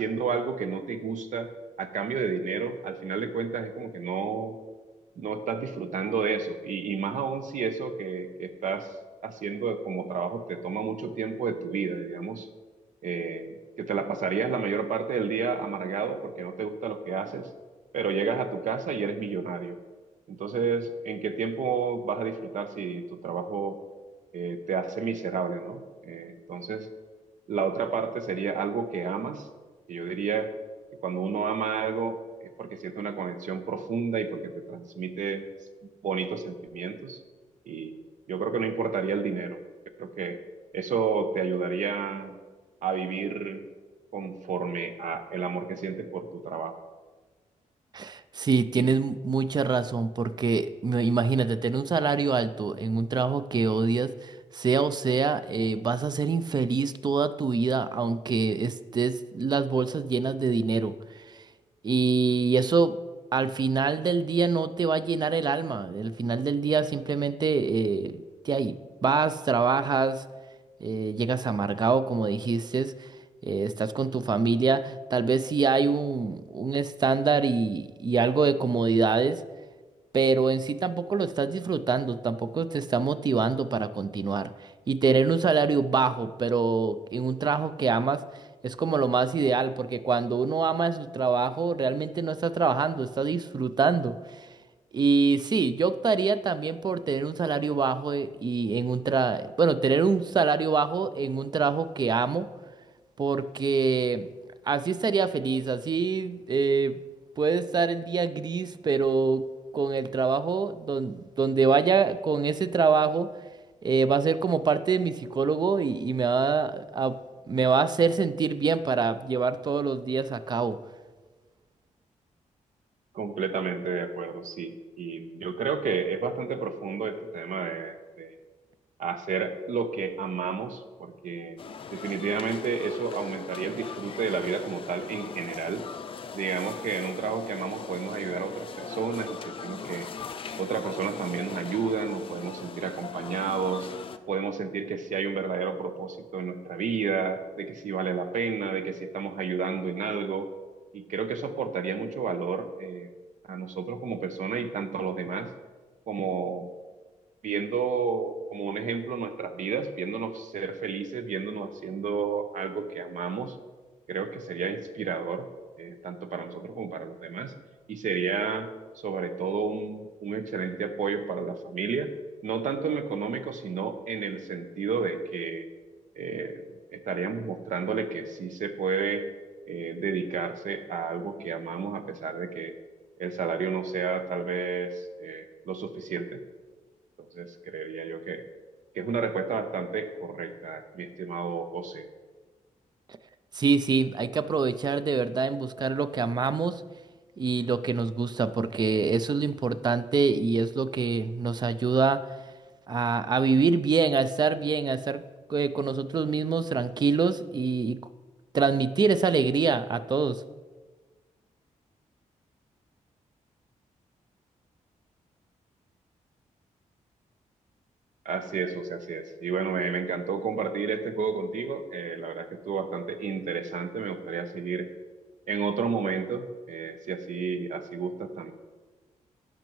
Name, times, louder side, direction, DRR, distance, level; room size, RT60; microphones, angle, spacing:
voice 1, 0.0-1.5 1.8-4.6 5.2-9.0 9.2-12.5 13.0-17.5 17.9-19.8 20.3-23.8 24.3-26.9 27.5-29.5 29.9-30.5 31.0-35.4 35.8-37.2 37.7-39.6 40.0-40.4 40.7-42.4 42.8-43.7 44.1-46.8 48.8-48.9 123.1-128.3 129.0-131.6 131.9-135.8 136.3-140.1 140.6-143.9 144.3-150.5 150.9-153.1 153.5-155.5 156.1-156.7 157.4-163.6 164.1-165.5 165.8-167.5 167.9-168.7 168.9-172.1 172.4-175.7 176.2-176.7 176.9-179.3 179.7-182.7 183.2-186.4 187.3-188.4 188.9-192.1 218.2-224.9 225.5-228.5, right 5 dB, 75° right, 9 dB, 0.8 m, -31 dB
voice 2, 47.9-61.2 61.8-63.0 63.3-68.7 69.0-70.2 70.8-73.1 73.4-79.4 80.1-88.2 88.6-94.4 94.9-102.5 103.2-104.3 104.7-107.0 107.4-109.4 109.7-113.3 113.8-117.1 117.5-120.8 193.5-196.8 197.4-202.2 202.9-205.2 205.5-208.0 208.5-210.4, right 5 dB, 35° right, 14 dB, 0.4 m, -25 dB
sound 1, 131.6-144.2, left 6 dB, 40° left, 0.5 m, -40 dB
15.5 x 6.0 x 3.1 m, 1.3 s
wide cardioid pair, 140°, 13 cm